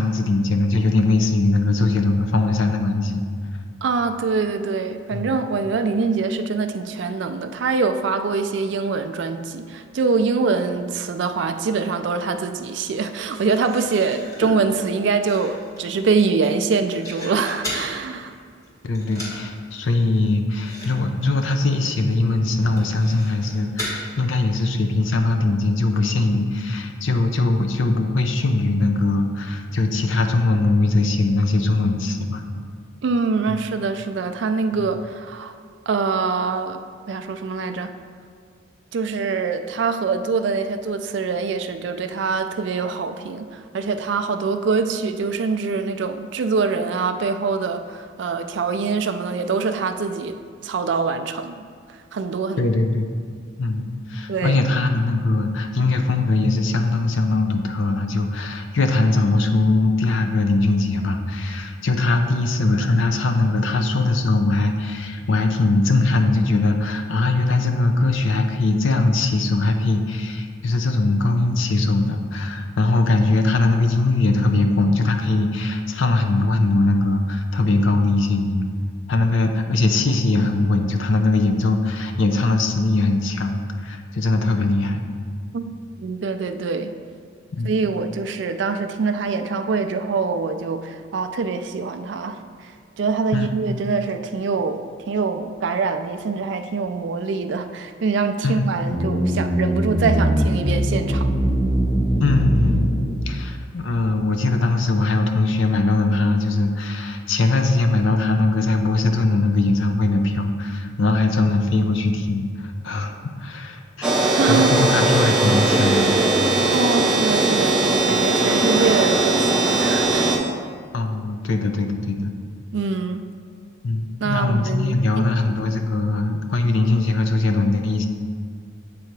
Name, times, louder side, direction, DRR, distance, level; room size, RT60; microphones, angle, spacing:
voice 1, 0.0-3.2 5.1-5.3 18.8-32.4 33.5-33.6 34.7-34.8 52.6-53.1 53.6-78.7 79.1-85.0 87.5-87.7 93.3-93.5 98.4-98.6 102.2-103.0 103.3-114.1 114.5-116.2 120.9-122.3 123.8-128.1, left 2 dB, 75° left, 5 dB, 0.5 m, -21 dB
voice 2, 3.8-18.3 33.0-35.5 35.9-36.8 37.1-37.9 38.9-51.6 52.1-52.7 54.3-54.6 85.5-85.6 86.0-86.9 87.6-92.7 93.0-101.3 114.4-114.8 116.7-120.4 122.7-123.3 124.2-125.0, right 4 dB, 65° right, 8 dB, 0.4 m, -24 dB
sound 1, 13.3-17.9 18.3-18.7 18.9-19.4 19.7-19.8 20.1-20.2 20.6-20.9 21.2-21.3 21.8-21.9 22.6-24.0, left 1 dB, 15° left, 1.4 m, -35 dB
sound 2, 98.9-103.4, right 1 dB, 30° left, 1.0 m, -21 dB
sound 3, 114.0-120.4, right 2 dB, 5° right, 0.6 m, -19 dB
7.7 x 2.8 x 4.6 m, 2.1 s
head